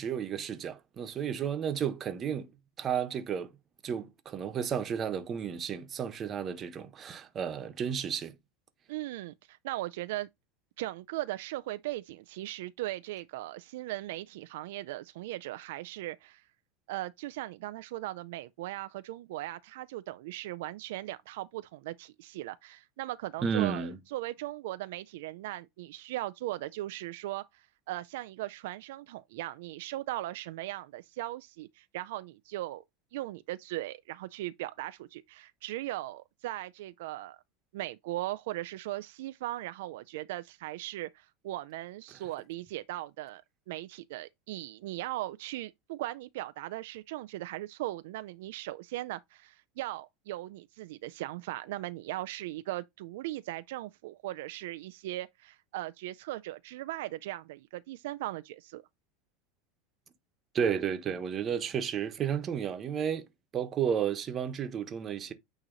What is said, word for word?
只有一个视角，那所以说那就肯定它这个就可能会丧失它的公允性，丧失它的这种呃真实性。嗯，那我觉得整个的社会背景其实对这个新闻媒体行业的从业者还是，呃，就像你刚才说到的，美国呀和中国呀，它就等于是完全两套不同的体系了。那么可能做嗯作为中国的媒体人，那你需要做的就是说，呃，像一个传声筒一样，你收到了什么样的消息，然后你就用你的嘴，然后去表达出去。只有在这个美国或者是说西方，然后我觉得才是我们所理解到的媒体的意义。你要去，不管你表达的是正确的还是错误的，那么你首先呢，要有你自己的想法。那么你要是一个独立在政府或者是一些呃决策者之外的这样的一个第三方的角色。对对对，我觉得确实非常重要，因为包括西方制度中的一些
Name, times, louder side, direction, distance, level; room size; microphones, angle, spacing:
voice 1, 0.0-2.5 2.8-3.5 3.8-8.4 23.4-24.0 60.5-63.3 63.5-65.3, right 8 dB, 30° right, 1.1 m, -32 dB
voice 2, 8.9-10.3 10.8-16.4 16.9-32.8 33.1-37.4 37.7-58.8, right 16 dB, 75° right, 0.4 m, -38 dB
8.9 x 3.0 x 3.9 m
supercardioid pair, 130°, 0 cm